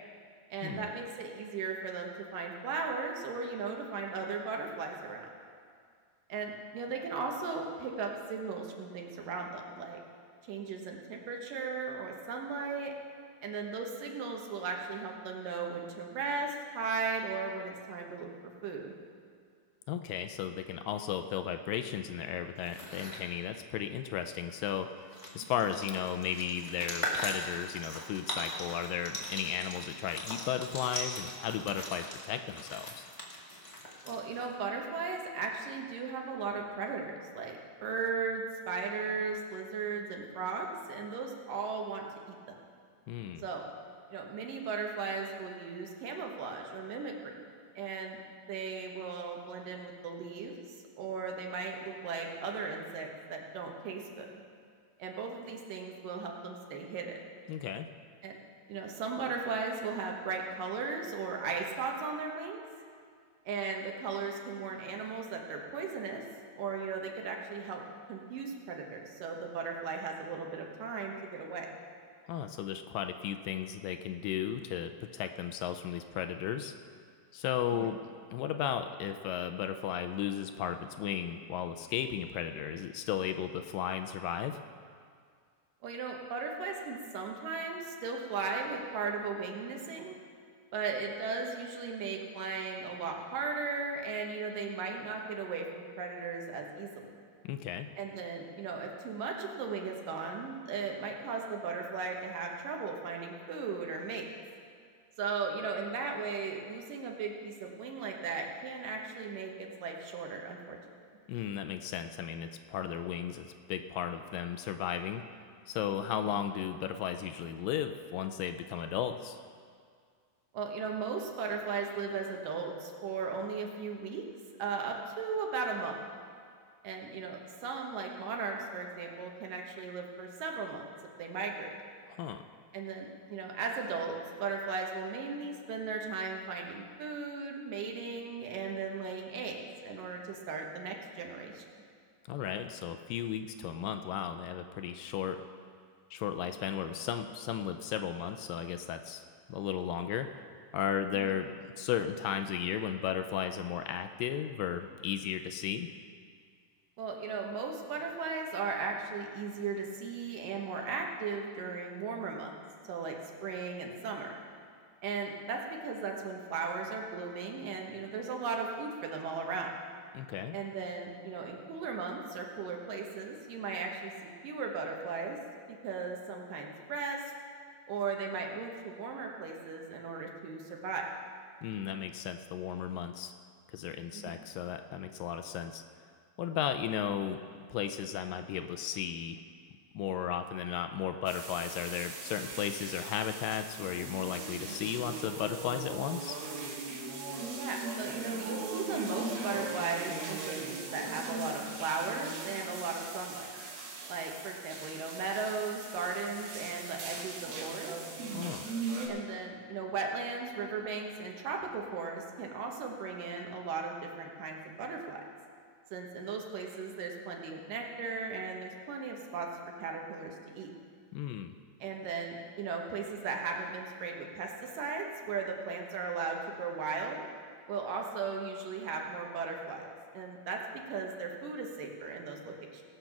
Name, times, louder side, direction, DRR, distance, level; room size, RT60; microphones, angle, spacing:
voice 1, 0.5-5.3 6.3-10.0 10.5-12.9 13.4-18.3 18.6-19.0 25.4-25.5 34.0-42.6 43.4-43.6 44.1-47.3 47.8-48.2 48.5-50.6 51.0-54.3 55.0-57.2 58.2-58.4 58.7-62.6 63.5-66.2 66.6-67.8 68.1-71.7 77.7-77.9 85.8-90.2 90.7-97.1 98.0-104.3 105.2-110.8 116.2-116.3 120.5-124.2 124.6-126.0 126.8-130.8 131.2-131.7 132.7-141.6 151.1-151.3 157.0-162.5 162.9-164.3 165.0-169.7 170.5-175.4 175.7-177.2 177.9-181.1 184.1-184.4 197.5-203.5 204.1-208.0 209.1-215.2 215.9-219.5 219.8-220.7 221.8-227.3 227.7-232.8, right 5 dB, 75° right, 1 dB, 2.7 m, -37 dB
voice 2, 19.9-24.9 25.3-33.1 43.1-43.4 57.5-57.9 72.2-76.7 77.3-78.0 78.3-84.6 97.4-97.9 111.3-115.2 115.7-119.4 132.2-132.4 142.3-145.4 146.1-149.2 149.5-150.4 150.7-155.9 170.1-170.6 181.6-183.3 183.7-185.8 186.4-187.4 187.7-189.4 189.9-196.4 208.3-208.7 221.1-221.6, left 10 dB, 80° left, 8 dB, 2.1 m, -35 dB
sound 1, 22.5-23.2 24.7-24.8 25.0-34.5, left 1 dB, 35° left, 0.5 m, -40 dB
sound 2, 191.3-209.1, right 3 dB, 90° right, 3.4 m, -40 dB
19.0 x 6.8 x 5.9 m, 2.1 s
omnidirectional pair, 4.1 m